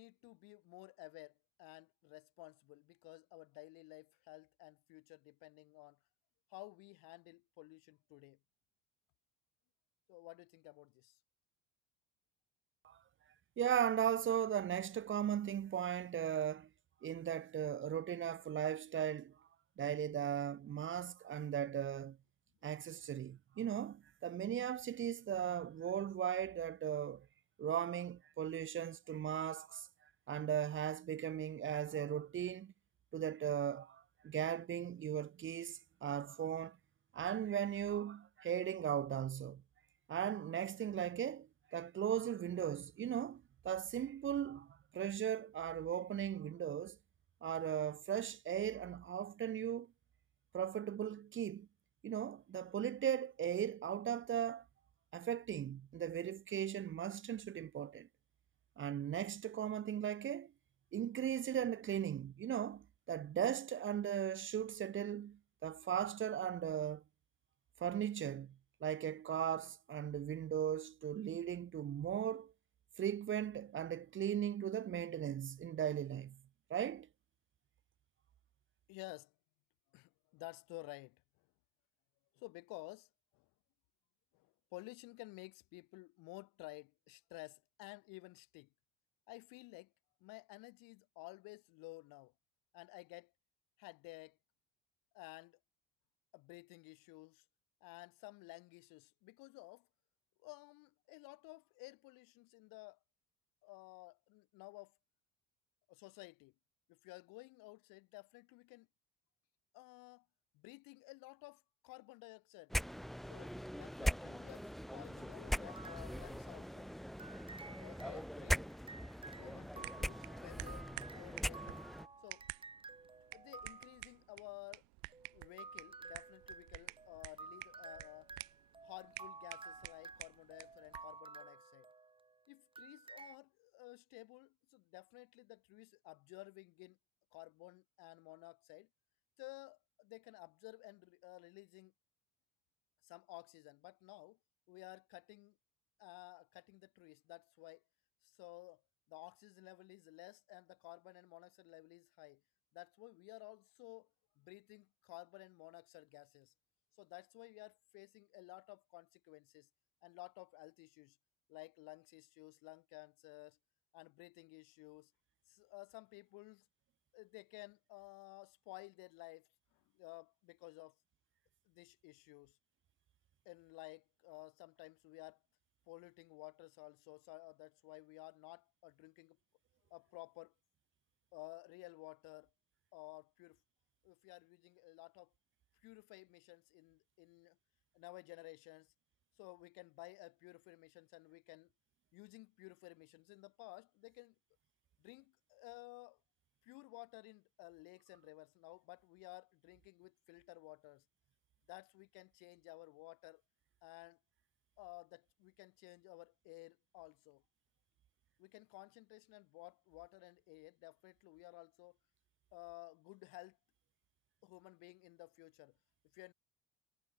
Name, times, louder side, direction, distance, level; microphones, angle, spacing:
voice 1, 0.0-1.3 1.6-6.0 6.5-8.4 10.1-11.2 78.9-79.3 79.9-81.5 82.3-83.5 84.3-88.7 89.3-89.9 90.2-92.3 92.7-93.3 93.8-94.4 95.1-95.6 96.3-97.4 97.8-99.9 100.4-103.0 103.6-104.9 105.9-106.5 106.9-108.9 109.7-110.3 110.5-112.7 113.3-116.9 117.6-118.7 119.3-120.8 121.1-121.8 122.2-122.4 123.3-124.8 125.3-128.3 128.8-131.9 132.5-137.0 137.3-138.9 139.4-141.9 143.0-144.4 144.7-145.6 146.0-147.8 148.2-148.8 149.1-152.4 152.7-154.1 154.4-156.5 157.0-159.7 160.0-161.2 161.5-163.6 163.9-165.1 165.5-166.6 167.1-169.5 169.7-170.9 171.7-172.6 173.5-175.4 175.9-179.4 179.9-180.5 181.3-182.5 182.9-183.6 184.0-185.3 185.8-187.6 187.9-188.9 189.4-191.7 192.1-194.3 195.0-196.2 196.6-201.0 201.7-203.4 203.8-204.2 204.8-207.4 208.4-212.0 212.5-213.6 214.4-215.7 216.1-216.3, left 23 dB, 70° left, 2.3 m, -54 dB
voice 2, 13.6-16.7 17.0-19.3 19.8-22.2 22.6-27.3 27.6-29.9 30.3-32.7 33.1-36.8 37.1-39.6 40.1-47.0 47.4-49.9 50.5-51.7 52.0-54.6 55.1-58.1 58.8-60.5 60.9-67.0 67.8-68.5 68.8-72.5 73.0-76.4 76.7-77.1, right 9 dB, 35° right, 0.7 m, -37 dB
sound 1, 112.7-122.1, equal, ahead, 0.5 m, -41 dB
sound 2, 115.7-116.8 117.2-124.1 125.1-132.3 132.8-133.4, right 3 dB, 15° right, 1.2 m, -54 dB
sound 3, 119.8-131.2, right 31 dB, 75° right, 1.3 m, -52 dB
supercardioid pair, 75°, 34 cm